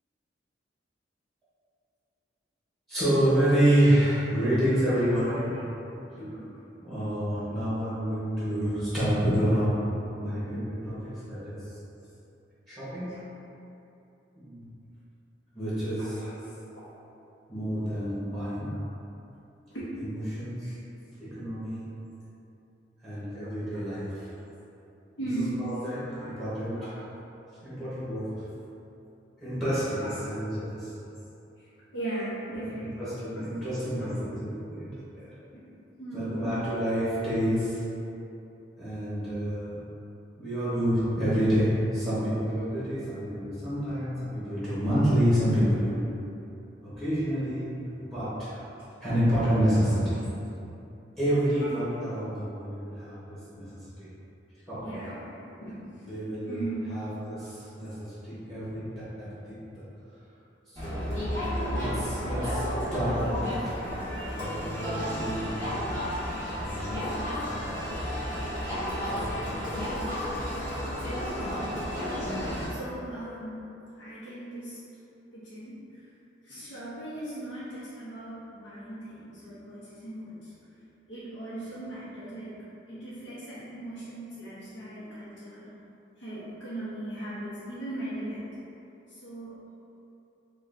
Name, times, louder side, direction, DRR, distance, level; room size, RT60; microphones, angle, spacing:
voice 1, 2.9-5.5 6.1-6.4 6.8-9.7 10.2-11.7 12.7-13.1 14.4-14.6 15.5-16.2 17.5-18.7 20.0-20.7 21.2-21.9 23.0-24.3 25.2-26.9 27.6-28.3 29.4-30.9 32.8-35.3 36.1-37.8 38.8-39.8 40.4-46.1 46.8-47.7 48.0-48.5 49.0-50.2 51.2-53.7 54.0-54.1 54.7-55.0 56.0-56.6 56.9-59.8 60.7-61.2 61.7-63.7 64.3-65.7 66.4-67.1 67.4-67.6 69.0-69.5, equal, ahead, -12 dB, 1.2 m, -28 dB
voice 2, 4.8-5.9 8.6-8.7 9.4-9.5 13.1-13.2 16.0-16.9 18.7-18.8 19.7-19.9 20.6-20.8 23.4-23.8 24.1-24.2 25.2-25.6 26.0-26.3 26.8-26.9 30.0-30.1 31.9-33.1 34.0-34.1 35.5-35.7 36.0-36.9 37.2-37.3 48.5-48.6 51.6-51.7 54.8-55.3 55.6-56.2 56.5-57.0 57.3-57.5 58.3-58.4 69.4-69.9 72.7-73.7 74.0-74.8 75.3-76.1 76.4-80.5 81.1-85.7 86.2-88.5 89.1-89.6, right 1 dB, 80° left, -10 dB, 0.8 m, -39 dB
Crowd, 60.8-72.7, equal, 20° left, 1.4 m, -32 dB
5.1 x 2.3 x 2.6 m, 2.8 s
head